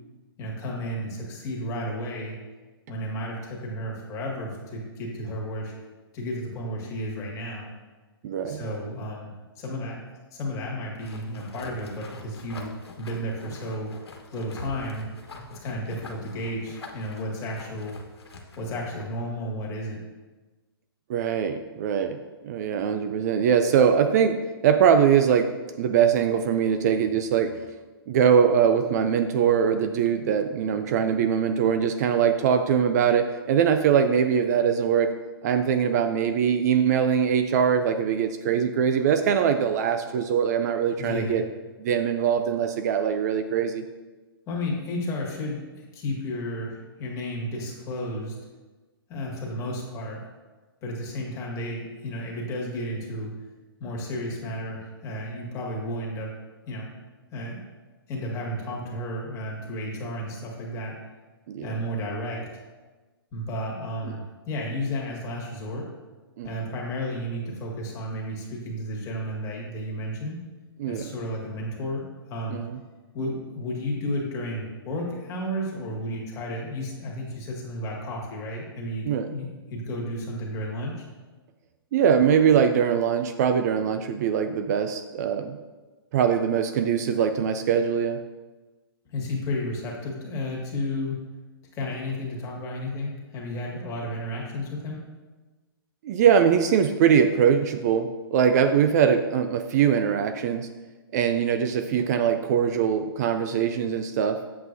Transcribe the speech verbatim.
you know, come in and succeed right away when it might have taken her forever to get to her where she, to get to the point where she is right now. Right. So um, some of that some of that might be, you know, part of it, but because you've been there for so little time, it's kind of difficult to gauge, you know, what's actual what's actually normal and what isn't. Right, right. Oh yeah, one hundred percent. Yeah, so I think that probably is like the best angle for me to take it. Just like go uh, with my mentor or the dude that, you know, I'm trying to be my mentor and just kind of like talk to him about it. And then I feel like maybe if that doesn't work, I'm thinking about maybe emailing H R, like if it gets crazy, crazy. But that's kind of like the last resort. Like I'm not really trying to Yeah. get them involved unless it got like really crazy. Well, I mean, H R should keep your your name disclosed uh, for the most part, but at the same time, they, you know, if it does get into more serious matter, uh, you probably will end up, you know, uh, end up having to talk to her uh, through H R and stuff like that, uh, Yeah. more direct. But um, yeah, use that as last resort. Uh, Mm-hmm. primarily, you need to focus on maybe speaking to this gentleman that that you mentioned as Yeah. sort of like a mentor. Um, Mm-hmm. would would you do it during work hours, or would you try to? You, s- I think you said something about coffee, right? Maybe you, Yeah. you you'd go do something during lunch. Yeah, maybe like during lunch. Probably during lunch would be like the best. Uh, probably the most conducive, like to my schedule. Yeah. Is he pretty receptive t- uh, to to kind of anything to talk about anything? Have you had a lot of interactions with him? Yeah, I mean, he seems pretty approachable. Like I, we've had a, um, a few interactions, and you know, just a few kind of like cordial conversations and stuff.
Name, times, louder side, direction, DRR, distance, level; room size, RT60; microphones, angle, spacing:
voice 1, 0.4-2.3 2.9-5.7 6.1-7.7 8.5-10.0 10.3-13.9 14.3-15.1 15.5-18.0 18.6-20.0 41.0-41.4 44.5-48.4 49.1-50.2 50.8-53.3 53.8-56.3 56.7-56.9 57.3-57.6 58.1-61.0 61.6-62.5 63.3-65.9 66.4-70.4 70.9-72.6 73.1-81.1 89.1-91.2 91.7-95.0, left 1 dB, 25° left, -3 dB, 2.0 m, -32 dB
voice 2, 8.2-8.6 21.1-22.2 22.4-24.4 24.6-25.5 25.8-27.5 28.1-35.1 35.4-41.4 41.8-43.8 61.5-61.7 66.4-66.7 70.8-71.1 72.5-72.8 79.0-79.3 81.9-85.6 86.1-88.2 96.0-100.7 101.1-104.4, right 7 dB, 40° right, 8 dB, 0.4 m, -22 dB
sound 1, 11.0-19.2, left 2 dB, 85° left, 1.3 m, -44 dB
7.9 x 7.6 x 2.7 m, 1.2 s
hypercardioid pair, 135°, 13 cm